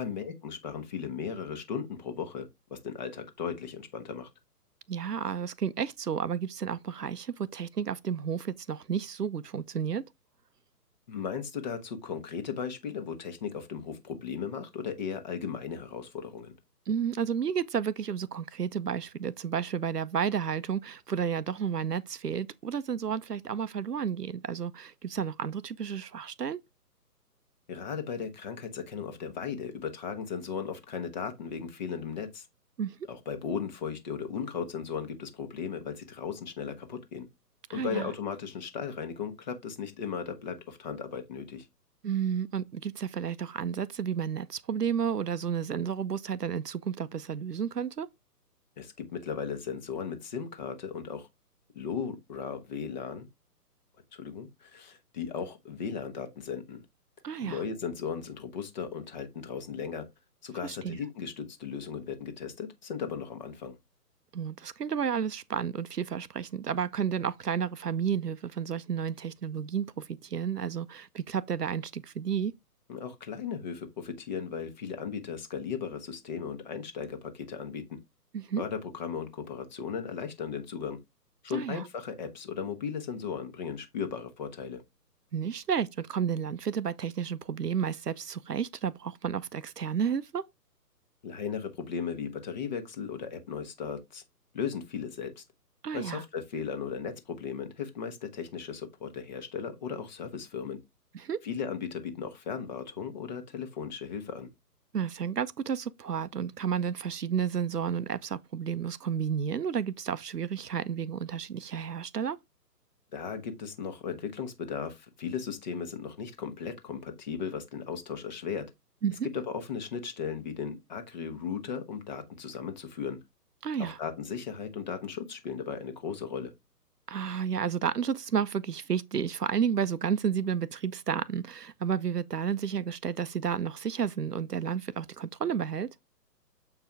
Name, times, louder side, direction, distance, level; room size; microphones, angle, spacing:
voice 1, 0.0-4.3 11.1-16.5 27.7-32.5 33.1-37.3 37.7-41.7 48.8-51.3 51.7-53.3 54.1-56.8 57.4-60.1 60.4-63.8 72.9-78.0 78.6-81.0 81.4-84.8 91.2-94.2 94.5-95.4 95.9-100.8 101.4-104.5 113.1-118.7 119.3-123.2 123.8-126.5, left 6 dB, 25° left, 1.2 m, -36 dB
voice 2, 4.9-10.1 16.9-26.6 32.8-33.1 37.7-38.1 42.0-48.1 57.2-57.6 60.6-61.0 64.3-72.6 78.3-78.6 81.5-81.8 85.3-90.5 95.8-96.2 101.1-101.4 104.9-112.4 119.0-119.3 123.6-124.0 127.1-135.9, right 7 dB, 75° right, 0.7 m, -31 dB
7.5 x 4.7 x 3.5 m
figure-of-eight pair, 140°, 49 cm